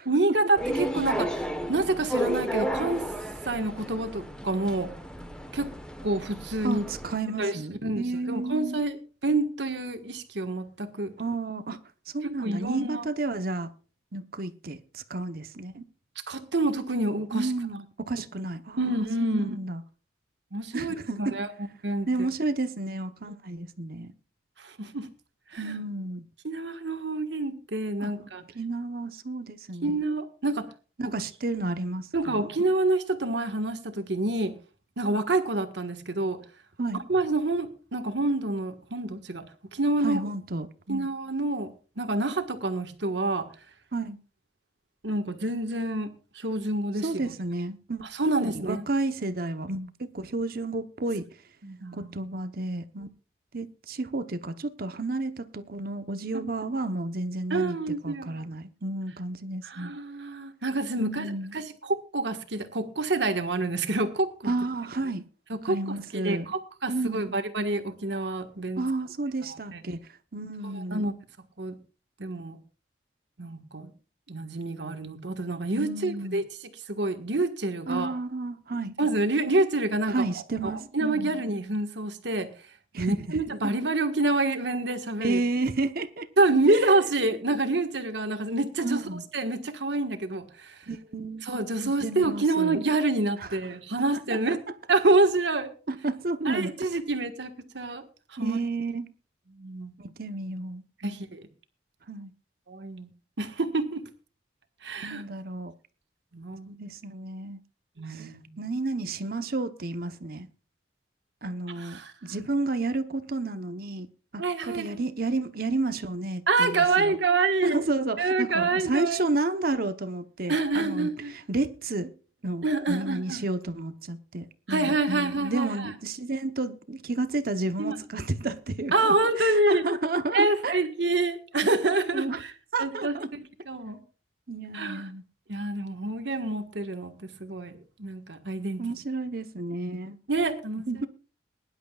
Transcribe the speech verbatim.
新潟って結構なんかなぜか知らないけど関西の言葉とかも結構普通に使えたりするんですよ。でも関西弁という意識は全く。ああ、そうなんだ。新潟ではじゃあ、ぬくいって使うんですね。使っても特におかしくない。おかしくない。ああ、そうなんだ。面白いですよね、方言って。面白いですね。わかんないですね。沖縄の方言ってなんか沖縄そうですね。沖縄なんかなんか知ってるのありますか？なんか沖縄の人と前話した時になんか若い子だったんですけど、はい、あんまりその本なんか本土の本土違う沖縄の、はい、本土沖縄のなんか那覇とかの人は、はい、なんか全然標準語ですよ。そうですね。あ、そうなんですね。若い世代は結構標準語っぽい言葉で。で、地方というか、ちょっと離れたところのおじおばあはもう全然何言ってるかわからない、うん、感じですね。なんか私昔、うん、昔コッコが好きだ、コッコ世代でもあるんですけど、コッコって、あ、はい、そうコッコ好きで、コッコがすごいバリバリ沖縄弁使ってたので、あ、そうでしたっけ。うん、なのでそこでもなんか馴染みがあるのと、あとなんか YouTube で一時期すごいリューチェルが、はい、まずリュ、リューチェルがなんか、はい、沖縄ギャルに紛争して、めちゃめちゃバリバリ沖縄弁で喋る。えー、見てほしい。なんかリューチェルがなんかめっちゃ女装してめっちゃ可愛いんだけど、うん、そう女装して沖縄のギャルになって話してめっちゃ面白い。あれ一時期めちゃくちゃハマって、えー、見てみよう。ぜひ。はい。可愛い。なんだろう。そうですね。うん、何々しましょうって言いますね。あの自分がやることなのに、あ、はいはい、これやり、やり、やりましょうねって言うんですよ。あ、かわいいかわいい。そうそう。なんか最初なんだろうと思って、あのレッツの何々しようと思っちゃって。はいはいはいはい。でも自然と気がついた自分を使ってたっていう。あ、本当に。え、素敵。素敵かも。いやいやでも方言持ってるのってすごいなんかアイデンティティ。面白いですね。ね、楽しい。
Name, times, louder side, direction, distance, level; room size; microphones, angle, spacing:
voice 1, 0.0-1.4 1.7-3.0 3.4-4.9 5.5-5.7 6.0-6.8 7.4-7.5 7.8-11.1 12.2-13.0 16.3-17.5 18.8-19.6 20.5-21.5 21.8-22.3 24.6-25.1 25.5-25.7 26.4-28.4 29.8-30.7 31.0-31.1 32.1-34.5 35.0-36.4 37.1-39.4 39.7-40.2 40.9-43.5 45.0-47.3 48.1-48.8 51.6-52.1 56.3-56.4 57.5-58.5 59.6-64.5 65.6-65.8 66.1-68.8 69.5-69.8 70.9-71.2 71.6-71.8 72.2-72.6 73.4-73.9 74.3-76.4 76.9-78.1 79.0-80.3 80.6-82.5 83.0-85.4 86.4-90.7 91.4-94.6 94.9-95.7 96.4-98.0 98.3-98.6 99.6-99.9 101.0-101.5 102.7-103.1 103.4-104.0 104.8-105.2 106.3-106.7 108.0-108.6 111.8-112.1 114.4-115.0 116.5-117.8 118.2-119.2 120.5-121.3 122.6-123.4 124.7-125.9 127.8-127.9 128.9-129.8 130.3-132.5 132.8-134.0 134.7-135.1 135.5-138.8 140.3-140.9, right 2 dB, 75° right, 1.6 m, -27 dB
sound 1, 0.6-7.2, equal, 5° left, 1.1 m, -32 dB
voice 2, 6.6-8.8 11.2-11.8 12.1-13.7 14.1-15.8 17.3-18.8 19.2-19.8 20.7-21.4 22.1-24.1 25.6-26.2 28.0-28.1 28.5-30.0 31.0-32.5 36.8-37.0 40.0-41.1 43.9-44.2 47.0-48.0 48.4-51.2 51.9-53.1 53.5-57.8 58.0-59.9 61.0-61.6 64.4-65.3 65.7-66.4 66.9-67.3 68.8-70.0 70.3-71.1 75.7-76.5 77.9-79.0 80.1-81.4 82.9-83.7 85.2-86.3 86.7-86.9 88.8-89.2 90.9-91.5 91.8-92.8 93.4-93.5 94.1-94.4 95.9-96.7 98.4-99.1 100.0-101.2 102.1-102.3 105.0-105.7 106.7-107.6 108.1-110.5 111.4-114.1 114.3-117.2 117.6-122.1 122.4-130.8 132.1-132.4 132.7-133.3 134.5-135.2 138.8-140.2 140.9-141.1, right 2 dB, 55° right, 0.9 m, -31 dB
22.0 x 11.0 x 2.4 m
head